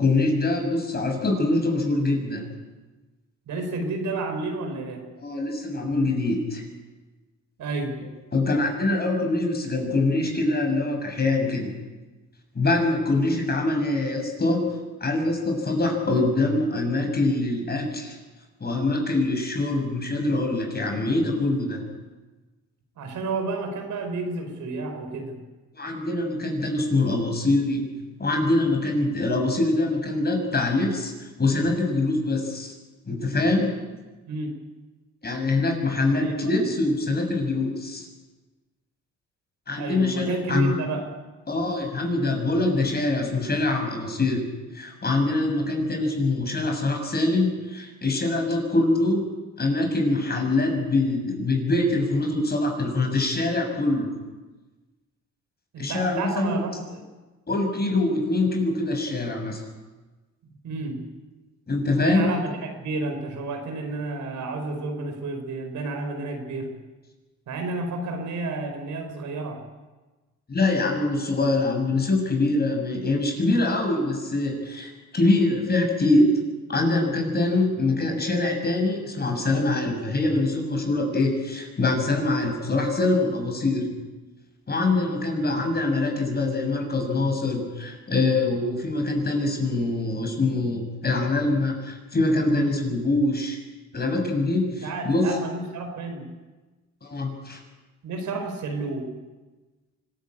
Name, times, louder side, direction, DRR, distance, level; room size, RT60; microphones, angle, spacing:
voice 1, 0.0-2.5 5.2-6.6 8.3-11.7 12.5-14.6 15.0-18.2 18.6-21.9 25.7-27.9 28.2-31.1 31.4-32.7 33.1-33.7 35.2-38.1 39.7-40.7 41.5-44.5 44.7-49.3 49.6-54.1 55.8-56.6 57.5-59.6 61.7-62.3 70.5-76.3 76.7-83.9 84.7-93.6 93.9-95.2 97.0-97.6, left 2 dB, 30° left, 2 dB, 6.7 m, -24 dB
voice 2, 3.5-5.1 7.6-7.9 23.0-25.4 34.3-34.5 36.1-36.7 39.7-41.1 55.7-57.0 60.5-61.1 62.0-66.8 67.5-69.6 92.5-92.8 94.8-96.3 98.0-99.1, right 3 dB, 75° right, 4 dB, 4.9 m, -31 dB
25.0 x 14.5 x 8.9 m, 1.2 s
cardioid pair, 90°, 30 cm